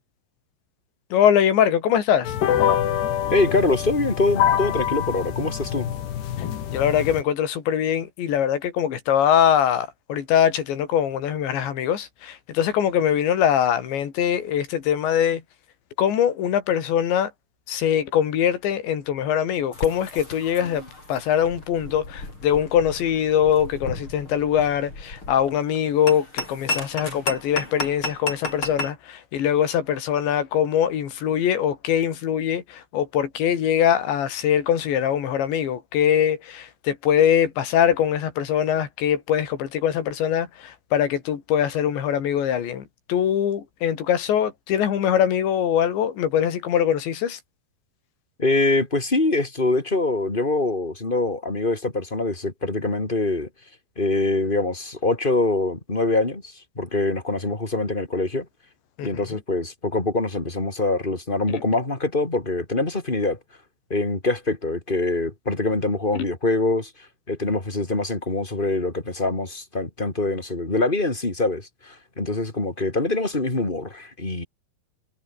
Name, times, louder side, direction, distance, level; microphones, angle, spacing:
voice 1, 1.1-2.4 6.7-15.4 16.0-17.3 17.7-20.8 21.1-47.4 59.0-59.4 61.5-61.6, left 9 dB, 90° left, 5.2 m, -22 dB
sound 1, 2.2-7.2, left 10 dB, 75° left, 4.4 m, -25 dB
voice 2, 3.3-5.9 48.4-53.5 54.0-58.5 59.0-63.4 63.9-66.9 67.3-74.5, left 2 dB, 10° left, 3.6 m, -24 dB
sound 2, 19.7-28.9, left 2 dB, 30° left, 8.4 m, -33 dB
omnidirectional pair, 5.0 m